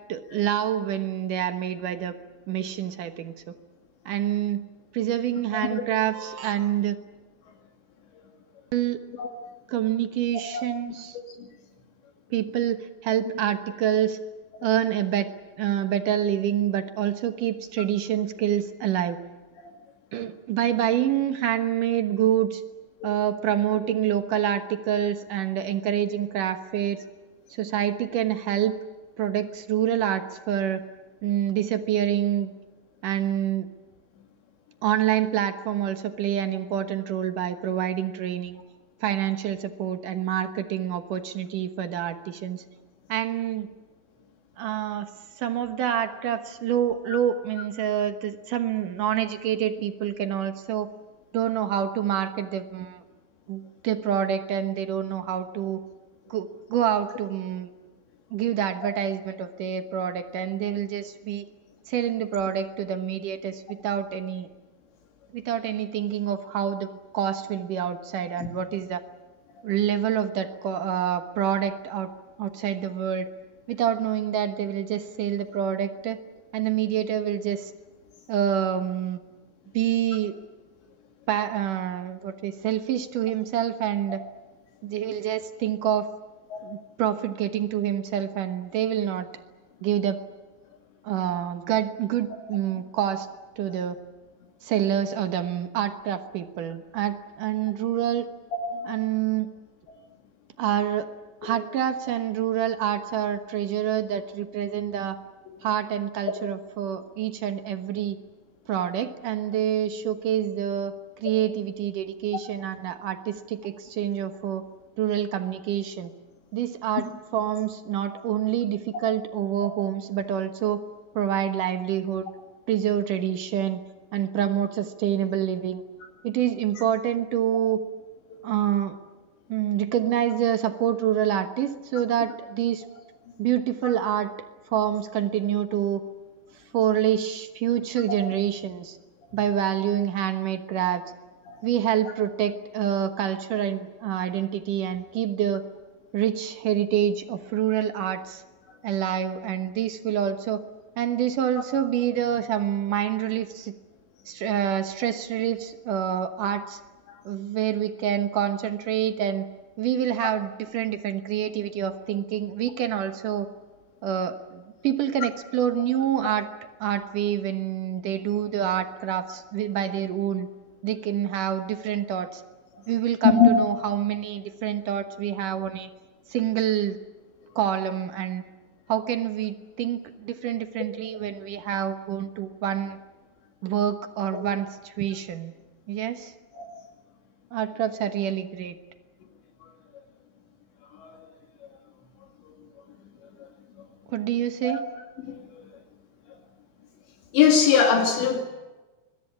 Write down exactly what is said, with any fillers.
love when they are made by the machines, I think so. And preserving handcrafts and communications, people help articles earn a bet, uh, better living but also keeps tradition skills alive. By buying handmade goods, uh, promoting local articles, and encouraging craft fairs, society can help protect rural arts for mm, disappearing. And online platform also play an important role by providing training, financial support, and marketing opportunity for the artisans. And uh, some of the art crafts low low means uh, the, some non-educated people can also don't know how to market the mm, the product, and they don't know how to go, go out to mm, give the advertisement of their product, and they will just be selling the product to the mediators without any without any thinking of how the cost will be outside and what is the level of that co- uh, product out, outside the world. Without knowing that, they will just sell the product, and the mediator will just um, be pa- uh, what is selfish to himself, and they will just think of profit getting to himself, and they will not give the uh, good, good mm, cost to the sellers or the mm, art craft people. Art and rural and our handcrafts and rural arts are treasure that represent the heart and culture of uh, each and every product, and they showcase the creativity, dedication, and the artistic exchange of uh, rural communication. These art forms not only difficult over homes but also provide livelihood, preserve tradition, and promote sustainable living. It is important to uh, mm, recognize the support rural artists so that these beautiful art forms continue to flourish future generations. By valuing handmade crafts, we help protect uh, culture and uh, identity and keep the rich heritage of rural arts alive. And this will also and this also be the some mind relief st- uh, stress relief uh, arts where we can concentrate, and we will have different different creativity of thinking. We can also uh, people can explore new art art way when they do the art crafts wi- by their own. They can have different thoughts. We will come to know how many different thoughts we have on a single column, and how can we think different differently when we have gone to one work or one situation. Yes, art crafts are really great. What do you say? Yes, yeah, absolutely.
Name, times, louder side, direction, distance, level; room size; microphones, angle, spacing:
voice 1, 0.1-2.2 2.5-3.5 4.1-4.6 4.9-7.0 8.7-9.0 9.7-11.2 12.3-14.2 14.6-15.3 15.6-19.2 20.1-22.6 23.0-27.0 27.5-28.7 29.2-30.8 31.2-32.5 33.0-33.7 34.8-38.6 39.0-42.6 43.1-43.7 44.6-45.1 45.4-50.9 51.3-53.0 53.5-55.8 56.3-57.7 58.3-61.5 61.9-64.5 65.3-69.0 69.6-72.1 72.4-73.3 73.7-76.2 76.5-77.7 78.3-79.2 79.7-80.3 81.3-84.2 84.8-86.1 86.6-89.3 89.8-90.2 91.0-93.3 93.6-94.0 94.6-98.3 98.8-99.5 100.6-101.1 101.4-105.2 105.6-108.2 108.7-114.6 115.0-116.1 116.5-120.8 121.1-122.3 122.7-123.8 124.1-125.8 126.2-127.8 128.4-129.0 129.5-132.8 133.4-134.3 134.7-136.0 136.7-139.0 139.3-141.0 141.6-145.6 146.1-148.4 148.8-150.6 151.0-153.7 154.3-156.8 157.3-159.5 159.8-163.5 164.0-170.5 170.8-172.4 172.9-175.9 176.3-177.0 177.6-178.4 178.9-183.0 183.6-185.5 185.9-186.3 187.5-188.8 194.1-194.8, right 10 dB, 65° right, 2.2 m, -27 dB
voice 2, 197.3-198.4, left 7 dB, 80° left, 4.5 m, -20 dB
23.5 x 21.5 x 9.9 m
omnidirectional pair, 5.1 m